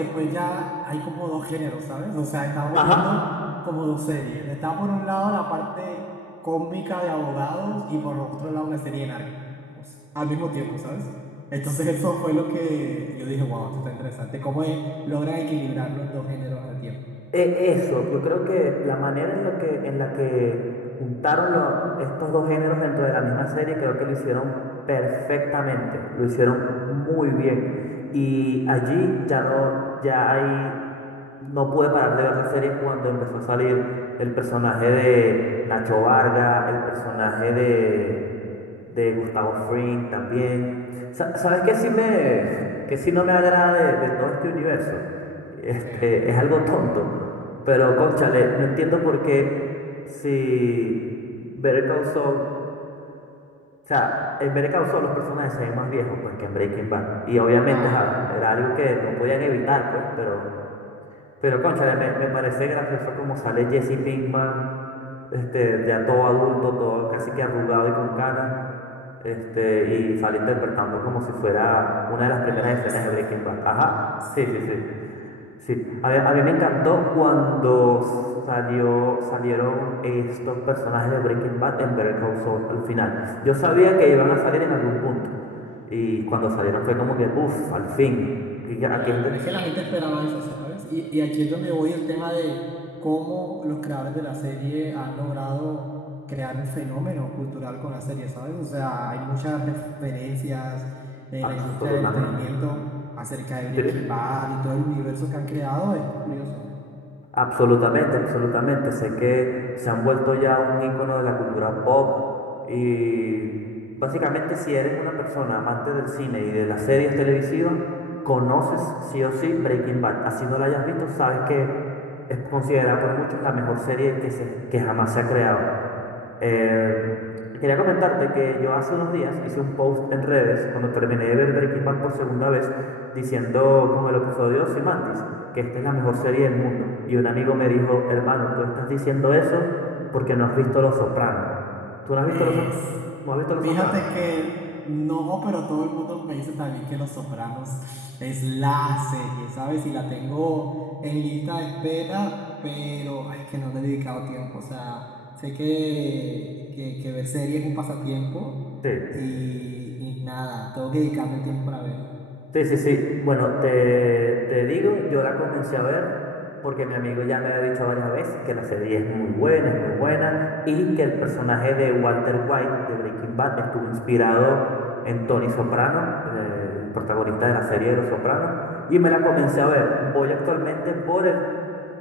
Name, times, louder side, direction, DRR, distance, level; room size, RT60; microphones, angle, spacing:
voice 1, 0.0-3.2 3.6-6.0 6.4-9.3 9.8-9.9 10.1-11.1 11.5-17.0 45.8-46.0 57.7-58.4 72.5-73.2 74.4-74.7 88.9-92.6 93.0-95.9 96.3-100.8 101.3-102.8 103.2-106.7 142.3-142.7 143.6-144.5 144.8-150.7 151.0-155.1 155.4-158.5 159.1-162.1, right 1 dB, 10° right, 0 dB, 2.6 m, -27 dB
voice 2, 17.3-20.6 21.0-24.5 24.9-29.7 30.0-30.7 31.4-35.4 35.7-38.2 38.9-45.2 45.6-47.4 47.7-49.5 50.2-50.9 51.6-52.4 53.9-54.1 54.4-60.5 61.4-64.6 65.3-68.5 69.2-73.9 74.3-74.8 75.1-75.2 75.7-85.2 85.9-88.3 88.7-89.3 101.8-102.3 103.8-103.9 107.4-112.1 112.7-113.5 114.0-117.8 118.2-121.7 122.4-125.6 126.4-127.1 127.6-135.1 135.5-141.4 142.1-142.6 143.2-144.0 158.8-159.0 162.5-166.1 166.6-181.4, left 2 dB, 25° left, 4 dB, 4.4 m, -21 dB
29.5 x 25.5 x 5.9 m, 2.8 s
cardioid pair, 90°, 30 cm